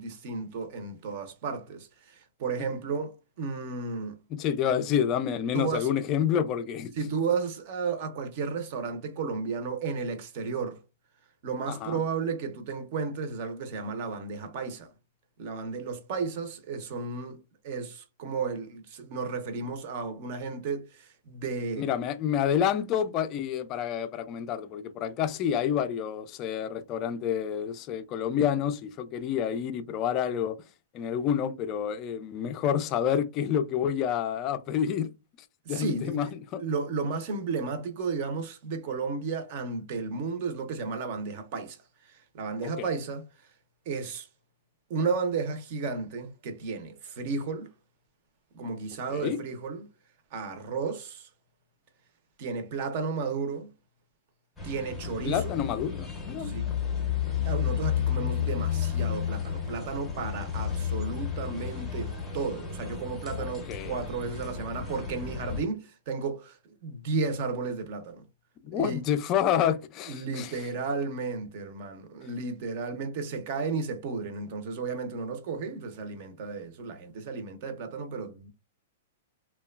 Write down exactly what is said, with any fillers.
distinto en todas partes. Por ejemplo... Mmm, sí, te iba a decir, dame al menos vas, algún ejemplo porque... Si tú vas a, a cualquier restaurante colombiano en el exterior, lo más Ajá. probable que tú te encuentres es algo que se llama la bandeja paisa. La bande, los paisas son, es como el, nos referimos a una gente de... Mira, me, me adelanto pa, y para, para comentarte, porque por acá sí hay varios eh, restaurantes eh, colombianos y yo quería ir y probar algo en alguno, pero eh, mejor saber qué es lo que voy a, a pedir de sí, antemano. Lo, lo más emblemático, digamos, de Colombia ante el mundo es lo que se llama la bandeja paisa. La bandeja okay. paisa es una bandeja gigante que tiene frijol, como guisado okay. de frijol, arroz, tiene plátano maduro, tiene chorizo. ¿Plátano maduro? No. Sí. Nosotros aquí comemos demasiado plátano, plátano para absolutamente todo. O sea, yo como plátano okay. cuatro veces a la semana porque en mi jardín tengo diez árboles de plátano. What y, the fuck? Literalmente, hermano, literalmente se caen y se pudren. Entonces, obviamente uno los coge y pues, se alimenta de eso. La gente se alimenta de plátano, pero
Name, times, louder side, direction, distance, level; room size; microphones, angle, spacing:
voice 1, 0.0-4.2 5.5-5.9 7.0-10.8 11.4-14.9 15.4-21.9 35.7-36.3 36.6-41.8 42.1-43.3 43.9-44.3 44.9-47.7 48.5-49.9 50.3-51.3 52.4-53.7 54.6-55.5 56.4-56.6 57.4-68.2 68.7-69.0 70.1-78.5, right 4 dB, 40° right, 0.6 m, -33 dB
voice 2, 4.3-6.9 11.7-12.0 21.8-30.6 30.9-35.1 35.7-36.6 42.6-42.9 49.1-49.4 55.2-56.5 63.4-63.9 68.6-70.5, left 9 dB, 25° left, 0.3 m, -28 dB
sound 1, 54.6-65.6, left 8 dB, 5° left, 0.7 m, -32 dB
2.9 x 2.2 x 2.2 m
hypercardioid pair, 165°, 0 cm